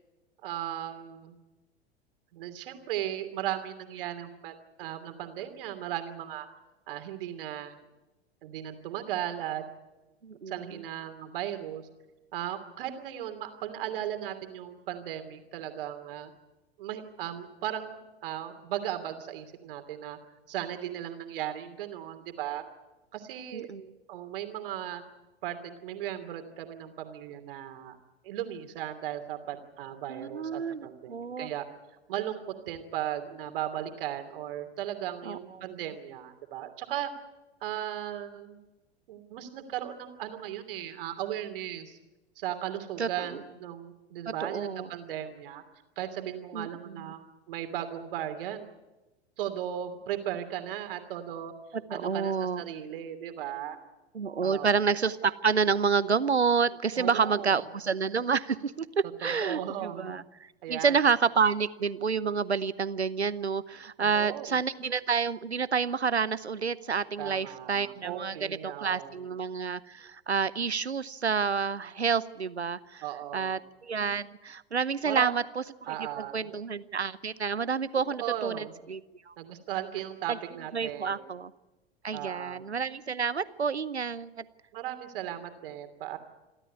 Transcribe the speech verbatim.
Um, na siyempre maraming nangyaring pat ah, ng pandemya, maraming mga, ah, hindi na hindi na tumagal at sanhi Mm. ng virus. Ah, kahit ngayon ma 'pag naalala natin yung pandemic talagang, ah, may um, parang, ah, bagabag sa isip natin na sana 'di na lang nangyari yung gano'n, 'di ba? Kasi, Mm. oh, may mga parte may miyembro din kami ng pamilya na lumisan dahil sa pan ah, virus at Ah, sa pandemic. naku. Kaya malungkot din 'pag nababalikan or talagang yung Oo. pandemya, 'di ba? Tsaka, ah, mas nagkaroon ng ano ngayon, eh, ah, awareness sa kalusugan Totoo. nung 'di ba, yung Totoo. nagka-pandemya. Kahit sabihin mo nga lang Mm. na may bagong variant, todo prepare ka na at todo ano ka na sa Totoo. sarili, 'di ba? Oo, Oo. parang nagso-stock ka na ng mga gamot kasi baka Oo. magkaubusan na naman. Totoo. 'Di ba? Minsan Ayan. nakaka-panic din po yung mga balitang ganyan 'no, at Oo. sana hindi na tayo hindi na tayo makaranas ulit sa ating Tama, lifetime ng mga okey, ganitong klaseng oo. mga, ah, issues sa health, 'di ba? At Oo. 'yan, maraming Mara salamat po sa oo. pakikipagkuwentuhan sa akin, ah, madami po akong natutunan Totoo. sa inyo. Nagustuhan ko yung topic Nag-enjoy po natin. ako. Ayan, Oo. maraming salamat po, ingat. Maraming salamat din, paa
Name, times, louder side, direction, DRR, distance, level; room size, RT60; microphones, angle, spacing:
voice 1, 0.4-1.3 2.3-6.5 6.9-7.8 8.4-9.6 10.5-11.9 12.3-16.3 16.8-18.0 18.2-20.2 20.5-22.6 23.1-23.7 24.1-25.0 25.4-28.0 28.2-31.6 32.1-37.1 37.6-38.6 39.1-42.0 42.4-45.6 46.0-48.7 49.4-51.5 51.9-53.8 54.4-54.9 57.0-57.6 59.2-60.2 60.6-60.9 64.0-64.6 67.2-69.3 73.0-73.6 75.0-75.3 75.9-76.5 78.2-78.8 79.4-81.3 82.1-82.7 84.7-86.2, right 11 dB, 55° right, 7 dB, 2.9 m, -36 dB
voice 2, 10.2-10.8 23.5-23.9 30.1-31.5 35.3-35.4 43.0-43.4 44.4-44.9 46.5-47.1 51.9-52.6 54.1-58.9 59.2-60.2 60.7-68.4 68.6-73.0 73.3-75.9 76.3-79.0 79.3-79.4 80.3-80.4 80.7-81.5 82.0-84.4, right 5 dB, 85° right, 18 dB, 0.8 m, -29 dB
27.5 x 13.0 x 9.6 m, 1.1 s
figure-of-eight pair, 90°, 32 cm